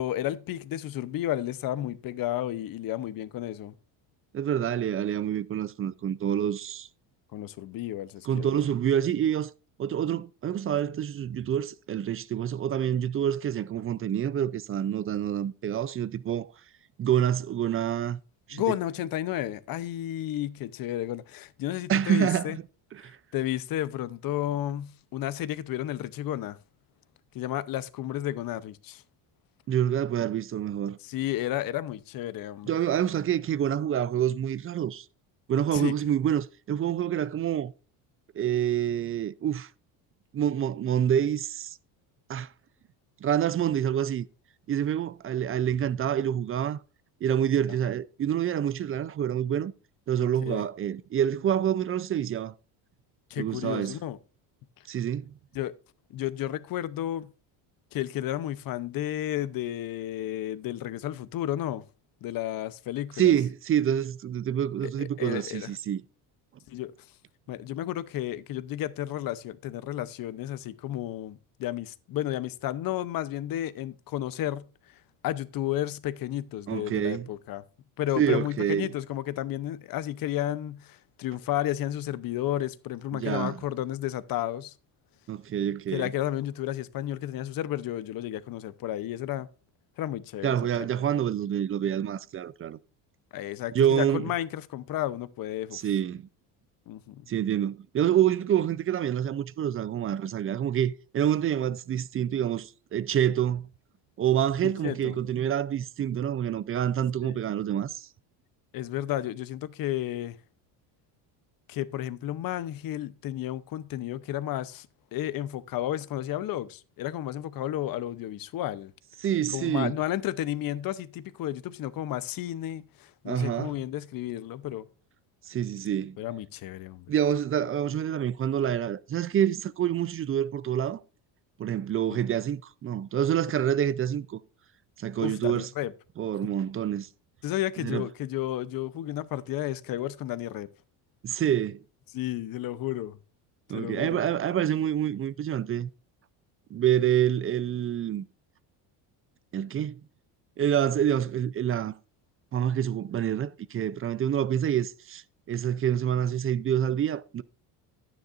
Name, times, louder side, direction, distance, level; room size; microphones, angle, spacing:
voice 1, 0.0-3.7 7.3-8.6 18.5-22.6 23.3-26.6 27.3-29.0 31.0-32.7 35.7-35.9 50.5-50.6 53.3-54.2 55.5-55.7 56.1-57.3 57.9-61.8 62.2-63.3 64.8-65.7 66.7-66.9 67.5-74.7 75.2-77.6 78.0-84.7 85.9-89.5 90.0-90.9 93.3-95.8 96.9-97.3 104.6-105.1 107.2-107.4 108.7-110.4 111.7-114.9 115.1-118.9 119.5-124.9 126.2-127.1 132.1-132.2 135.2-135.9 136.4-136.5 137.4-140.7 142.1-143.2 143.7-144.2, left 13 dB, 50° left, 0.8 m, -32 dB
voice 2, 4.3-6.9 8.2-9.5 9.8-16.5 17.0-18.2 18.5-18.8 21.9-22.6 22.9-23.2 29.7-31.0 32.7-35.1 35.5-37.7 38.3-39.7 40.3-41.8 42.3-42.5 43.2-44.3 44.7-46.8 47.2-49.7 50.1-52.5 53.4-54.0 54.9-55.3 63.2-66.0 76.7-77.3 78.2-78.9 83.1-83.6 85.3-86.1 90.4-92.8 93.7-94.3 95.7-96.3 97.3-103.7 104.2-108.1 119.2-119.9 123.2-123.8 125.5-126.2 127.1-131.0 131.6-134.4 135.0-135.7 136.2-137.1 137.8-138.1 141.2-141.8 143.7-145.9 146.7-148.2 149.5-150.0 150.6-151.9 152.5-155.2 155.5-157.4, right 10 dB, 30° right, 0.4 m, -27 dB
11.5 x 9.4 x 2.5 m
cardioid pair, 115°, 46 cm